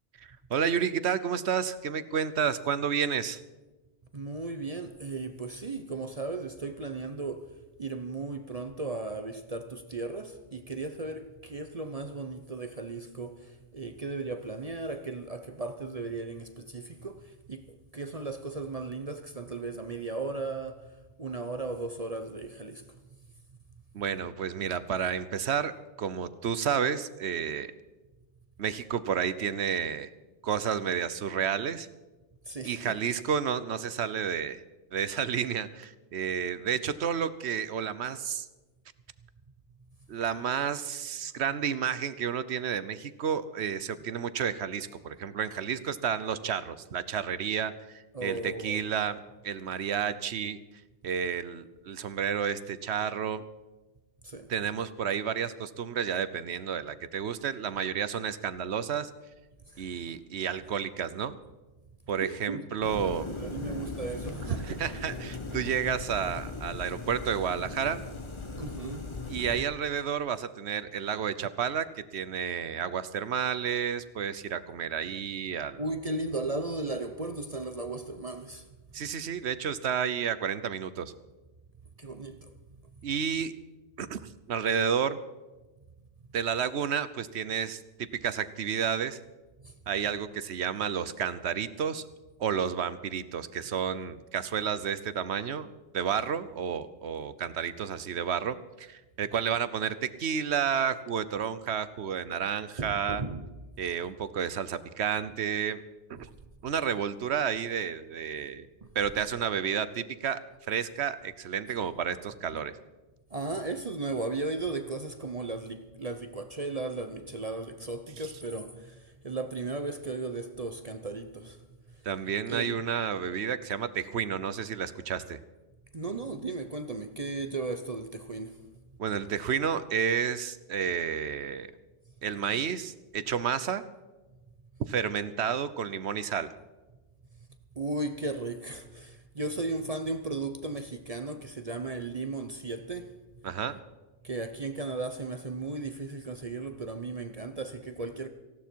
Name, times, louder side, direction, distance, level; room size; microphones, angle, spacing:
voice 1, 0.2-3.4 23.9-25.7 26.0-27.7 28.6-30.1 30.4-31.9 32.6-34.6 34.9-38.5 40.1-49.2 49.4-50.6 51.0-53.4 54.5-59.1 59.8-61.3 62.1-63.3 64.7-68.0 69.3-71.9 72.1-75.8 78.9-81.1 83.0-83.5 84.0-84.2 84.5-85.2 86.3-87.8 88.2-89.2 89.9-92.1 92.4-103.2 103.8-105.8 106.1-106.3 106.6-108.7 108.9-110.4 110.7-112.7 122.0-125.4 129.0-131.7 132.2-133.8 134.9-136.5 143.4-143.8, right 7 dB, 70° right, 1.1 m, -31 dB
voice 2, 4.1-7.5 7.8-23.0 32.4-33.0 48.1-48.8 54.2-54.5 59.7-60.0 62.2-62.7 63.4-64.8 65.5-65.6 68.6-69.1 75.8-78.7 82.0-82.5 89.6-89.7 102.8-103.5 108.8-108.9 113.3-121.6 121.9-122.0 122.5-122.8 125.9-128.6 137.7-143.2 144.2-148.3, right 3 dB, 35° right, 0.8 m, -36 dB
sound 1, 62.8-69.6, left 3 dB, 25° left, 1.1 m, -39 dB
18.5 x 16.0 x 4.6 m
omnidirectional pair, 1.2 m